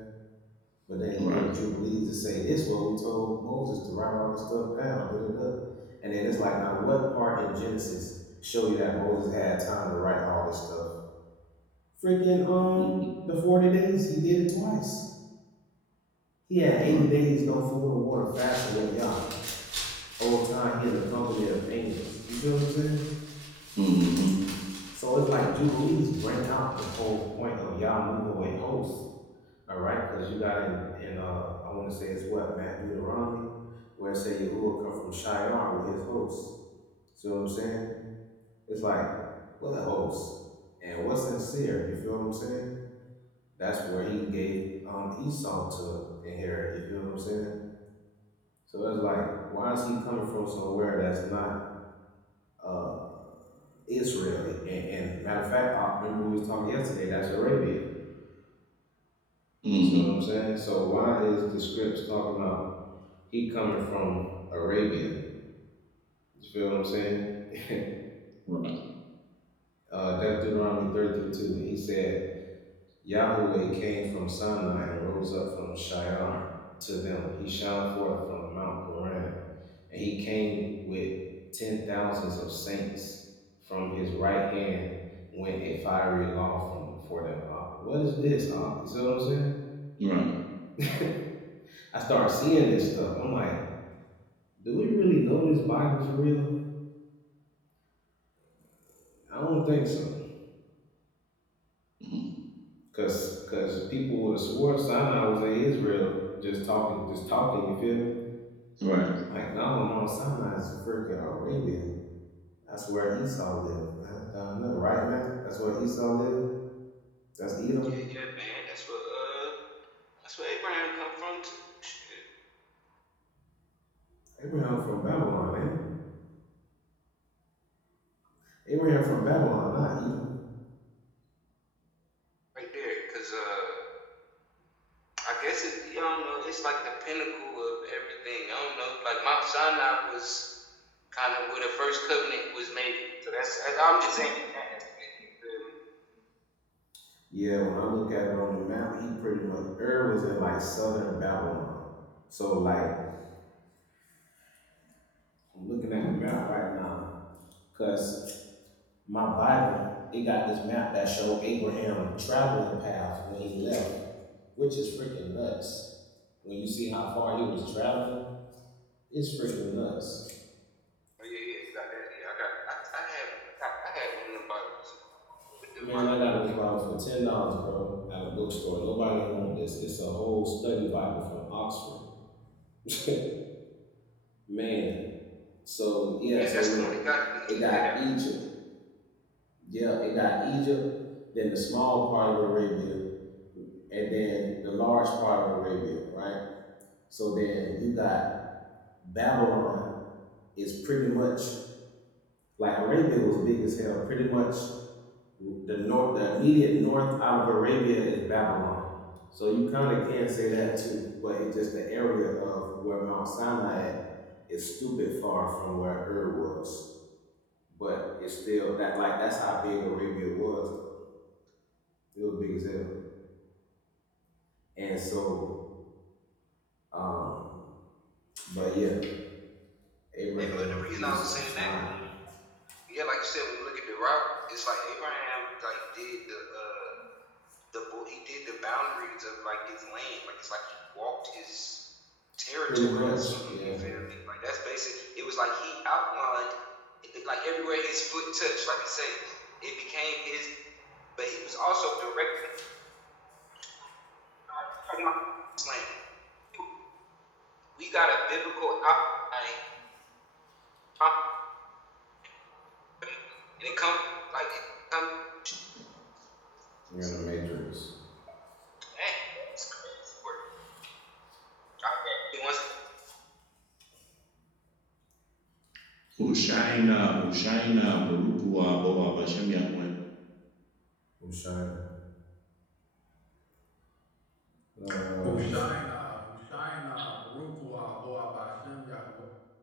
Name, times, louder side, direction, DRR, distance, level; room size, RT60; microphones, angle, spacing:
voice 1, 0.9-5.5 6.0-8.1 8.4-10.9 12.0-13.0 13.3-15.0 16.5-19.2 20.2-23.0 24.9-29.0 29.7-33.4 34.0-36.4 37.2-37.8 38.7-39.1 39.6-40.3 40.8-42.7 43.6-44.6 44.8-47.5 48.7-51.5 52.6-53.1 53.9-57.9 59.9-62.6 63.3-64.2 64.5-65.2 66.4-67.2 67.5-67.8 69.9-72.2 73.0-76.4 76.8-79.3 79.9-81.1 81.5-83.2 83.6-84.9 85.3-89.5 90.8-91.1 91.7-93.5 94.6-96.5 99.3-100.1 102.9-108.1 109.3-111.9 112.6-116.4 117.4-117.9 124.4-125.8 128.7-130.3 147.3-151.8 152.3-152.9 155.5-157.0 157.7-158.1 159.1-159.8 160.1-163.9 164.6-165.8 166.4-168.2 169.1-170.2 175.5-182.0 182.8-183.2 184.5-185.0 185.7-186.9 187.5-188.4 189.6-190.8 191.3-193.0 193.5-193.6 193.9-196.4 197.1-198.2 199.0-199.9 200.6-201.5 202.6-204.7 205.4-208.9 209.3-213.9 214.5-216.8 217.7-220.9 222.1-222.9 224.8-225.5 226.9-227.6 228.5-229.0 230.1-231.2 231.6-231.8 242.7-243.8 266.9-267.9 281.2-281.8 284.8-285.5, equal, 45° left, -3 dB, 0.9 m, -29 dB
sound 1, 18.1-27.3, right 1 dB, 75° right, 1.0 m, -42 dB
voice 2, 23.8-24.3 59.6-60.1 68.5-68.6 90.0-90.3 102.0-102.2 108.8-109.1 276.2-279.9, right 1 dB, 55° right, -1 dB, 0.7 m, -26 dB
voice 3, 117.9-119.5 120.2-122.2 132.6-133.9 135.2-140.4 141.1-142.9 143.2-145.1 145.4-145.7 171.2-173.3 173.6-175.0 175.3-175.4 175.7-176.1 186.4-188.0 230.4-232.0 232.9-234.2 234.5-237.0 237.7-241.8 242.4-243.4 243.8-244.0 244.3-246.5 247.1-250.5 250.8-254.1 254.5-255.1 255.5-256.1 256.5-256.6 257.7-258.9 259.3-259.6 261.0-261.1 262.3-262.7 263.0-264.0 264.3-265.3 265.6-267.1 268.0-268.3 268.8-272.8, right 1 dB, ahead, -3 dB, 0.4 m, -33 dB
voice 4, 284.9-289.2, left 1 dB, 90° left, -3 dB, 1.0 m, -37 dB
3.8 x 2.6 x 4.7 m, 1.3 s
head